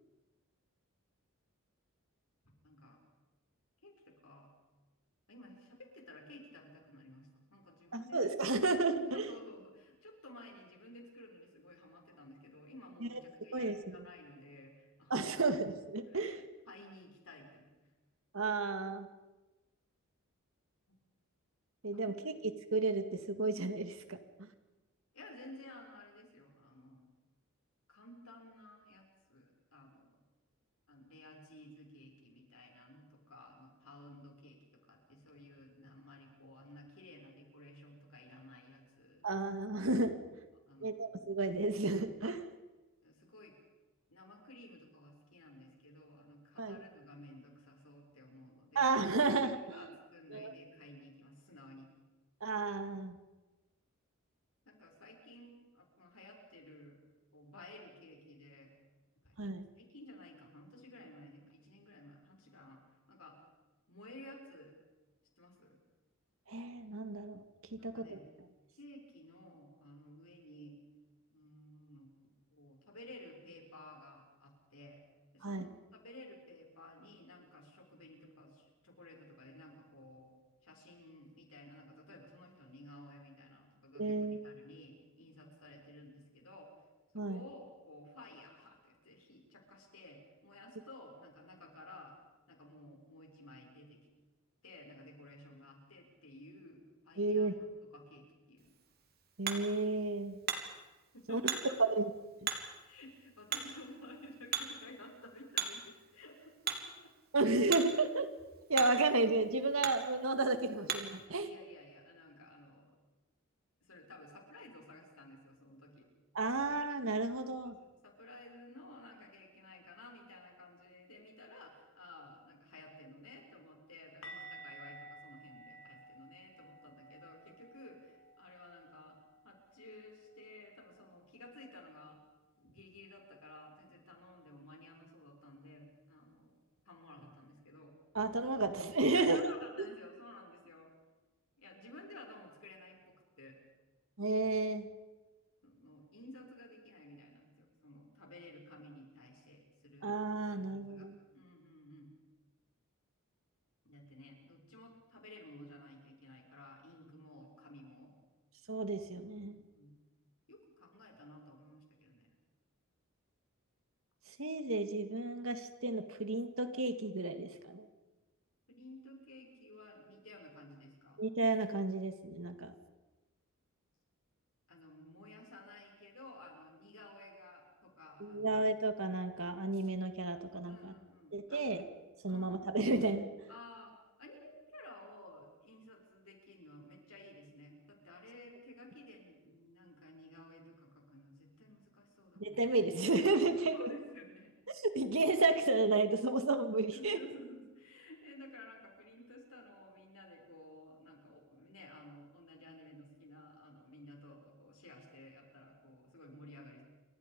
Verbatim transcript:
なんかケーキとか今喋ってたらケーキ食べたくなりました。なんか自分で、そうですか。そうそうちょっと前に自分で作るのにすごいハマってたんですけど、今もうめちゃくちゃやる気がないので、あ、そうですね。買いに行きたい。ああ、え、でもケーキ作れるってすごいじゃないですか。いや、全然あの、あれですよ。あの、簡単なやつ、あの、あのレアチーズケーキみたいなのとか、パウンドケーキとかってそういうあんまりこうあんな綺麗なデコレーションとかいらないやつ、ああ、あえ、でのもすごいです。すごい生クリームとかは好きなんですけど、あのはい。飾るのがめんどくさそうって思うので、ああ、あ、作んないで買いに行きます、素直に。あなんか最近あこの流行ってるこう映えるケーキで、なんかあ、はい。最近じゃないか、半年ぐらい前でか、いちねんぐらい前、半年かな、なんか燃えるやつ知ってます？えー、なんだろう。聞いなんかたことないでね、す。ケーキの、あの上に、うーん、こう食べれるペーパーがあって、で、そはい。の食べれるペーパーになんか食紅とかチョコレートとかでなんかこう、写真みたいな、なんか例えばその人の似顔絵みたいなのとかがえ結構リアルー、に印刷されてるんですけど、そこはい。をこうファイヤーって言って火着火して燃やすと、なんか中からなんかもうもう一枚出てきて、なんかデコレーションがあってっていうアイアンなんえとかケーキっていう。ー、えー、そんなことあるんですね。私もあれだけがやったみたいです。いや、わかんないです。自分が飲んだだけかもしれない。いやいやいや、なんかあの、それ多分サプライズを探してたんですよ、その時。ああ、なるほど。そうそう、サプライズのなんかケーキないかなみたいな感じで見たら、ああ、なんか流行ってんのねと思って、だから松坂岩井とかその辺で流行ってんのねと思ったんだけど、結局、あれはなんか発注して、多分その気がついたのがギリギリだったから、全然頼んでも間に合わなそうだったんで、あの、頼まなかったんですけど、あ、頼まなかったですいや、頼まなね。かったんですよ、そうなんですよ。いや、自分ではどうも作れないっぽくって、えその印刷ができないみたいなんですよ。その食べれる紙に対してすー、るああ、印刷が。なるほど。うんうんうん。だってね、どっちも食べれるものじゃないといけないから、インクも紙も。そうですよね。うん、よく考えたなと思いましたけどね。せいぜい自分が知ってるのプリントケーキぐらいですかね。プリントケーキは似たような感じですか？似たような感じですね。なんか、あの、燃やさないけど、あの、似顔絵が、とか、あ似顔の、絵とかなんかアニメのキャラとかなうんうんんか出ん。あ、て、そのまま食べるみたいな。ああ、アニメのキャラを印刷できるのはめっちゃいいですね。だってあれ、手書きでなんか似顔絵とか描くの絶対難しそうだも絶対ん。無理ですよね。絶対無そうですよね。理。原作者じゃないとそもそも無理。そうそうそうそう。え、だからなんかプリントしたのをみんなでこう、なんかおね、あの、同じアニメの好きな、あの、みんなとこうシェアしてやったら、こう、すごい盛り上がり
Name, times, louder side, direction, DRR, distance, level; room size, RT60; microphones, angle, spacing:
voice 1, 2.6-3.0 3.8-4.5 5.3-8.3 8.9-15.3 16.1-16.2 16.7-17.7 21.9-22.1 22.4-22.6 25.1-27.1 27.9-30.2 30.9-34.6 34.9-39.5 40.7-40.9 43.0-43.6 44.1-48.9 49.4-51.9 54.6-57.0 57.3-58.7 59.2-59.3 59.8-62.8 63.1-63.4 63.9-64.7 65.4-65.8 67.8-68.3 68.8-70.8 71.3-72.1 72.5-75.0 75.3-80.3 80.6-86.7 87.1-92.1 92.5-94.0 94.6-96.8 97.0-97.5 97.9-98.7 101.1-101.6 102.8-107.1 108.8-108.9 111.4-112.9 113.8-116.1 116.6-116.7 117.6-129.2 129.4-132.2 132.6-136.5 136.8-137.9 139.1-140.9 141.6-143.0 143.4-143.6 145.6-150.2 150.5-152.1 153.8-158.1 159.7-160.0 160.5-162.3 168.7-171.2 174.7-178.6 180.7-181.6 182.3-182.8 183.5-192.6 193.5-194.5 196.9-206.8, left 1 dB, 90° left, 1 dB, 6.5 m, -55 dB
voice 2, 7.9-9.3 13.0-13.1 13.5-13.9 15.1-16.4 18.3-19.1 21.8-22.3 22.7-24.2 39.2-40.2 40.8-42.4 46.6-46.8 48.8-49.8 50.3-50.5 52.4-53.2 59.4-59.7 66.5-67.4 67.7-68.2 75.4-75.7 84.0-84.4 87.1-87.4 97.2-97.5 99.4-100.4 101.3-101.4 101.8-102.1 102.4-102.5 107.3-108.3 108.7-111.5 116.4-117.8 138.1-139.4 144.2-144.9 150.0-151.2 158.7-159.6 164.4-167.9 171.2-172.7 178.2-180.9 181.3-181.8 182.2-183.3 192.4-193.9 194.9-197.2, right 3 dB, 70° right, 9 dB, 2.0 m, -32 dB
Hammer, 98.6-111.3, right 7 dB, 45° right, 2.8 m, -42 dB
sound 1, 124.2-130.0 130.3-130.5 130.8-131.0 134.2-134.3, right 2 dB, 65° left, 3.9 m, -54 dB
29.0 x 25.5 x 5.4 m, 1.1 s
head